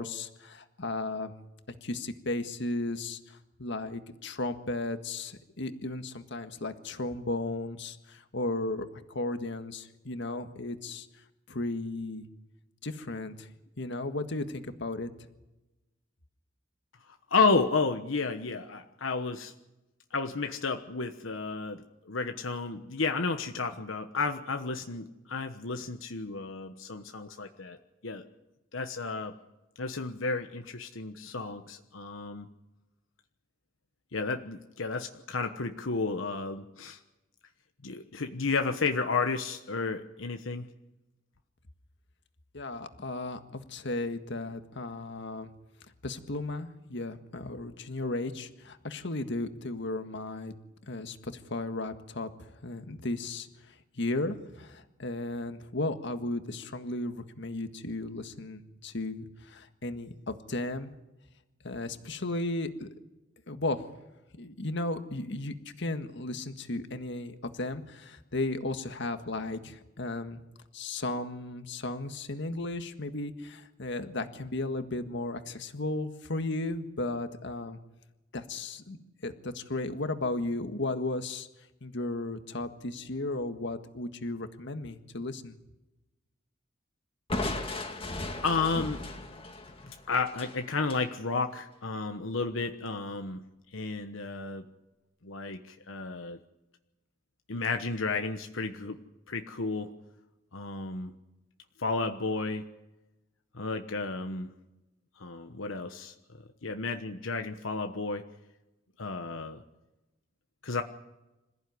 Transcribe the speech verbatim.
uh, acoustic basses, like trumpets, e- even sometimes like trombones or accordions. You know, it's pretty different. You know, what do you think about it? Oh, oh, yeah, yeah. I, I was, I was mixed up with uh, reggaeton. Yeah, I know what you're talking about. I've, I've listened, I've listened to uh, some songs like that. Yeah, that's uh, there's some very interesting songs. Um, yeah, that, yeah, that's kind of pretty cool. Um, do, do you have a favorite artist or anything? Yeah, uh, I would say that um, Peso Pluma, yeah, or Junior H, actually they, they were my uh, Spotify rap top uh, this year. And well, I would strongly recommend you to listen to any of them, uh, especially, uh, well, y- you know, you, you, you can listen to any of them. They also have like um, some songs in English, maybe uh, that can be a little bit more accessible for you, but um, that's it, that's great. What about you? What was in your top this year, or what would you recommend me to listen? Um, I, I, I kind of like rock um, a little bit, um, and uh, like uh, Imagine Dragons, pretty cool, pretty cool. Um, Fallout Boy, I like um, um, what else? Uh, yeah, Imagine Dragon, Fallout Boy. Because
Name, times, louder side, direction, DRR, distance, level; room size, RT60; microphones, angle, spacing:
voice 1, 0.0-1.3 1.7-11.1 11.5-12.3 12.8-13.5 13.8-15.1 42.5-45.5 46.0-50.5 50.8-60.9 61.6-62.9 63.5-63.9 64.4-70.4 70.7-77.8 78.3-79.0 79.2-81.5 81.8-85.6, left 2 dB, 65° left, 8 dB, 1.7 m, -35 dB
voice 2, 17.1-19.5 20.1-27.8 28.0-28.2 28.7-29.3 29.8-32.5 34.1-37.0 37.8-40.7 88.4-89.0 89.9-93.4 93.7-94.7 95.2-96.4 97.5-99.0 99.3-99.9 100.5-101.1 101.8-102.6 103.5-104.5 105.2-106.1 106.6-108.2 109.0-109.6 110.6-110.8, left 4 dB, 90° left, 6 dB, 1.2 m, -32 dB
Crushing, 87.3-91.1, left 2 dB, 30° left, 2.1 m, -36 dB
26.5 x 15.0 x 9.5 m, 1.0 s
head